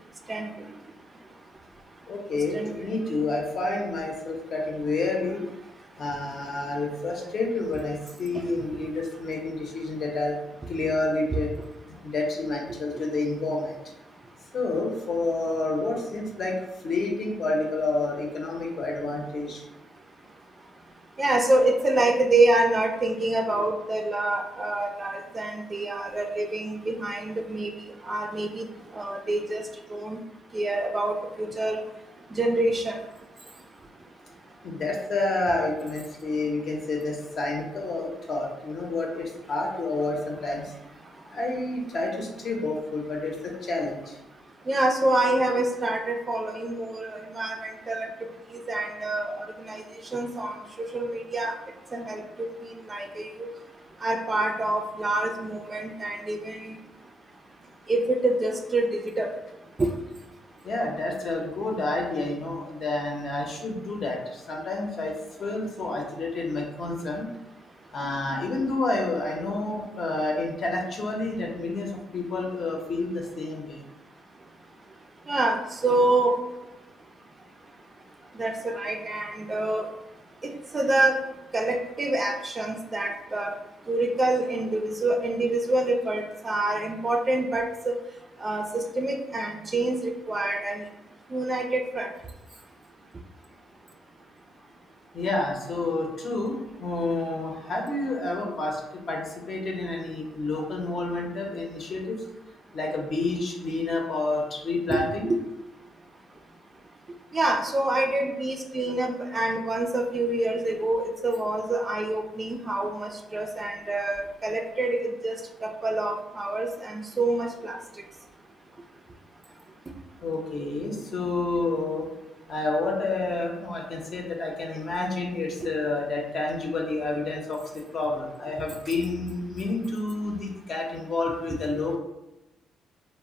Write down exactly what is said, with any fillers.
Stanford. Okay, Stanford. me too. I find myself getting very uh, frustrated when I see leaders making decisions that are clearly de- detrimental to the environment. So, for what seems like fleeting political or economic advantage, Yeah, so it's like they are not thinking about the la- uh, laws and they are uh, living behind maybe or maybe uh, they just don't care about future generation. that's uh, immensely, we can say, the cynical thought. You know what? It's hard to avoid sometimes. I try to stay hopeful, but it's a challenge. Yeah, so I have started following more environmental activities and uh, organizations on social media. It's a help to feel like you are part of large movement and even if it is just digital. Yeah, that's a good idea, you know. Then I should do that. Sometimes I feel so isolated in my concern, uh, even though I, I know uh, intellectually that millions of people uh, feel the same way. Yeah, so that's right, and uh, it's the collective actions that uh, critical individual individual efforts are important, but uh, systemic and change required an united front. Yeah, so true. Uh, have you ever past- participated in any local environmental initiatives like a beach cleanup or tree planting? Yeah, so I did beach cleanup, and once a few years ago, it was eye-opening how much stress and uh, collected in just couple of hours and so much plastics. Okay, so uh, what uh, I can say that I can imagine it's uh, that tangible evidence of the problem. I have been meaning to the get involved with the local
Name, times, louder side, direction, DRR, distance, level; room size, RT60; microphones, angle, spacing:
voice 1, 2.1-5.4 6.0-10.4 10.7-11.5 11.9-13.8 14.5-16.5 16.8-19.6 34.6-40.7 41.3-44.2 60.6-65.1 65.4-67.3 67.9-73.8 95.1-102.2 102.7-105.3 120.2-122.0 122.5-127.6 127.9-132.0, left 2 dB, 50° left, 0 dB, 0.7 m, -29 dB
voice 2, 21.2-27.7 28.0-28.7 28.9-29.6 29.9-30.2 30.5-31.8 32.3-33.0 44.7-48.1 48.7-49.8 50.1-51.6 51.9-53.5 54.0-56.8 57.9-59.3 59.8-59.9 75.3-76.4 78.4-79.9 80.4-81.2 81.5-83.6 83.9-87.9 88.4-90.8 91.3-92.1 104.9-105.4 107.3-117.8 125.6-125.7, right 2 dB, 30° right, 4 dB, 0.3 m, -26 dB
2.0 x 2.0 x 3.6 m, 0.96 s
cardioid pair, 90°, 0 cm